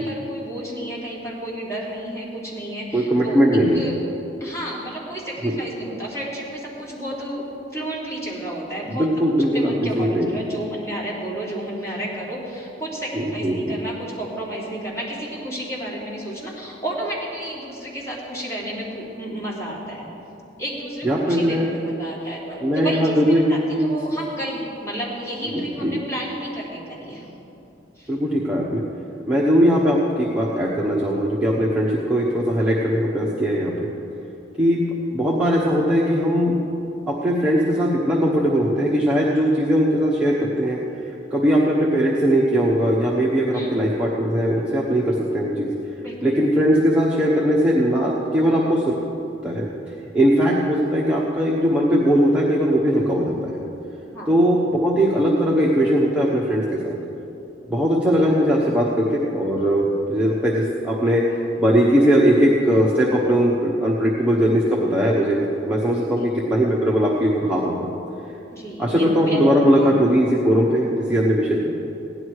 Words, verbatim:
पर कोई बोझ नहीं है, कहीं पर कोई डर नहीं है, कुछ नहीं है। कोई तो कमिटमेंट नहीं है। एक हाँ, मतलब कोई हुँ, सैक्रिफाइस नहीं होता। फ्रेंडशिप में सब कुछ बहुत फ्लुएंटली चल रहा होता है, बहुत बिल्कुल, अपने बिल्कुल मन के आपने सही अकॉर्डिंग चल रहा है, कही। जो मन में आ रहा है बोलो, जो मन में आ रहा है करो। कुछ हुँ, सैक्रिफाइस नहीं हुँ। करना, कुछ कॉम्प्रोमाइज़ नहीं करना, किसी की खुशी के बारे में नहीं सोचना। ऑटोमैटिकली एक-दूसरे के साथ खुशी रहने में खु म मज़ा आता है। एक-दूसरे को यहाँ पे खुशी मैं देने में मज़ा आता है। तो मैं वही यहाँ चीज़ ज़रूर मैं एक बताती हूँ, चीज़ हम गए, मतलब यही ट्रिप हमने जी। प्लान नहीं करके करी है। बिल्कुल ठीक कहा आपने। मैं ज़रूर यहाँ पे आपकी एक बात ऐड करना चाहूँगा, जो कि आपने फ्रेंडशिप को एक थोड़ा-सा हाइलाइट करने का प्रयास किया है यहाँ पे, कि बहुत बार ऐसा होता है कि हम अपने फ्रेंड्स के साथ इतना कंफर्टेबल होते हैं कि शायद जो चीज़ें उनके साथ शेयर करते हैं, कभी आपने अपने पेरेंट्स से नहीं किया होगा या मे बी अगर आपके हुँ, लाइफ पार्टनर्स हैं, उनसे आप नहीं कर सकते हैं वो चीज़। बिल्कुल। लेकिन फ्रेंड्स के साथ शेयर करने से ना केवल आपको सुकून मिलता है, इनफैक्ट हो सकता है कि आपका एक जो मन पे बोझ होता है, कई बार वो भी हल्का हो जाता है। तो हाँ, बहुत ही एक अलग तरह का इक्वेशन होता है अपने फ्रेंड्स के साथ। बहुत अच्छा लगा मुझे आपसे बात करके और मुझे लगता है जिस आपने बारीकी से एक-एक स्टेप अपने उन अनप्रेडिक्टेबल जर्नीज़ का बताया मुझे, मैं समझ सकता हूँ कि कितना ही मेमोरेबल आपके लिए वो रहा होगा। जी, आशा मेरे करता को हूँ भी कि दोबारा मुलाकात होगी इसी फोरम पे, किसी अन्य विषय पे।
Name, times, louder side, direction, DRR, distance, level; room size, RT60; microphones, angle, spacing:
voice 1, 0.0-4.0 4.4-7.4 7.7-9.1 9.4-20.1 20.6-27.3 28.0-28.1 43.5-43.8 46.0-46.4 54.1-54.3 68.5-69.4 69.8-69.9, right 1 dB, 15° left, -7 dB, 3.1 m, -31 dB
voice 2, 2.9-3.8 5.4-5.6 8.9-9.7 10.0-10.3 13.1-13.8 21.0-21.7 22.6-23.4 23.7-23.9 25.5-25.9 28.1-28.8 29.3-33.9 34.6-36.6 37.1-40.8 41.3-45.7 46.2-48.9 49.4-49.7 50.1-53.6 54.3-57.0 57.7-67.9 68.8-71.7, equal, 5° right, -5 dB, 1.0 m, -19 dB
16.5 x 11.0 x 4.8 m, 2.9 s
head